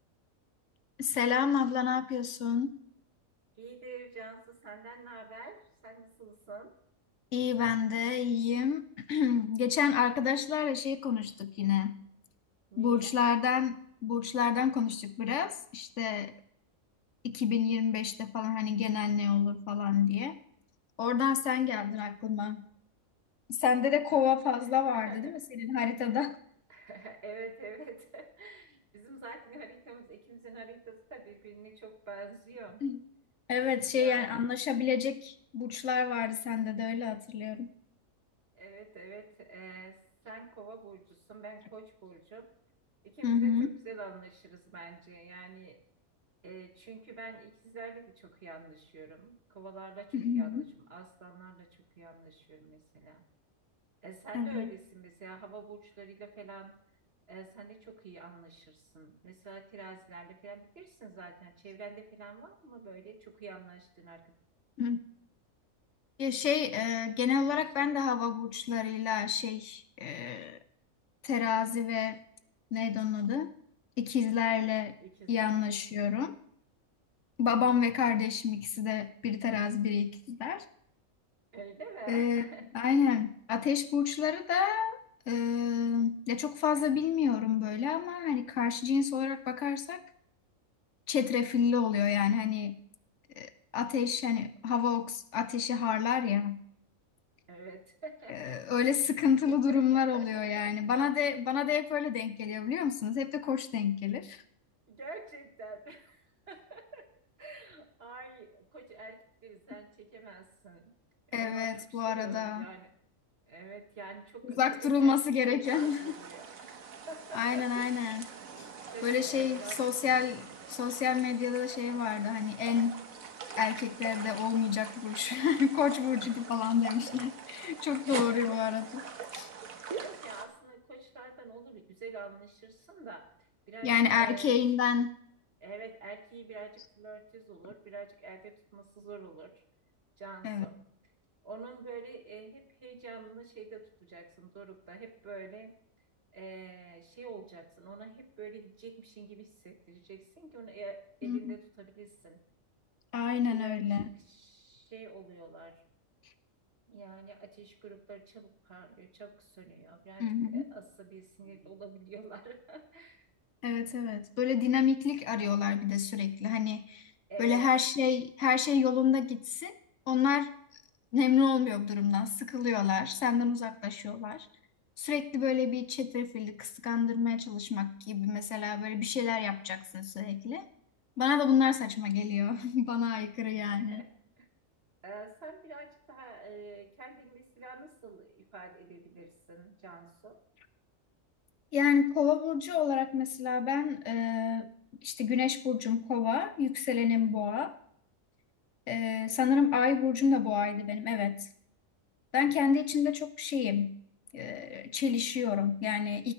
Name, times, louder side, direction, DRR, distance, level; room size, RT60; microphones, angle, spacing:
voice 1, 1.0-2.7 7.3-12.0 12.8-16.3 17.2-20.3 21.0-22.6 23.5-26.3 32.8-33.0 33.5-37.7 43.2-43.7 50.1-50.6 54.3-54.7 64.8-65.0 66.2-70.6 71.2-72.2 72.7-73.5 74.0-74.9 75.3-76.4 77.4-80.6 82.1-82.4 82.7-85.0 85.3-90.0 91.1-92.8 93.4-96.6 98.3-104.4 111.3-112.6 114.6-116.1 117.3-118.2 119.0-123.0 123.6-129.0 129.3-129.5 133.8-135.1 140.4-140.7 151.2-151.5 153.1-154.0 160.2-160.7 163.6-167.0 167.4-169.8 170.1-170.5 171.1-174.5 175.0-180.6 181.2-184.0 191.7-194.7 195.0-197.7 198.9-201.5 202.3-204.0 204.3-206.3, left 8 dB, 65° left, 13 dB, 0.9 m, -29 dB
voice 2, 3.6-6.7 12.7-13.2 24.1-24.3 24.6-25.4 26.0-26.2 26.7-32.8 33.9-34.4 38.5-42.5 43.0-45.8 46.4-53.2 54.0-56.8 57.3-64.3 67.5-67.6 67.9-68.0 75.0-75.6 81.5-82.7 97.5-98.6 99.5-100.8 104.9-107.1 107.4-111.0 111.3-112.9 113.5-116.7 117.1-118.1 118.9-120.2 126.2-126.3 127.9-128.5 130.0-134.7 135.6-139.6 140.2-140.8 141.4-145.8 146.3-152.4 153.5-155.8 156.9-163.3 167.3-167.7 183.5-184.1 184.4-184.5 185.0-190.4, right 4 dB, 50° right, 6 dB, 1.3 m, -47 dB
sound 1, 115.6-130.5, right 6 dB, 90° right, 1.5 m, -44 dB
17.5 x 9.0 x 3.0 m, 0.68 s
omnidirectional pair, 1.4 m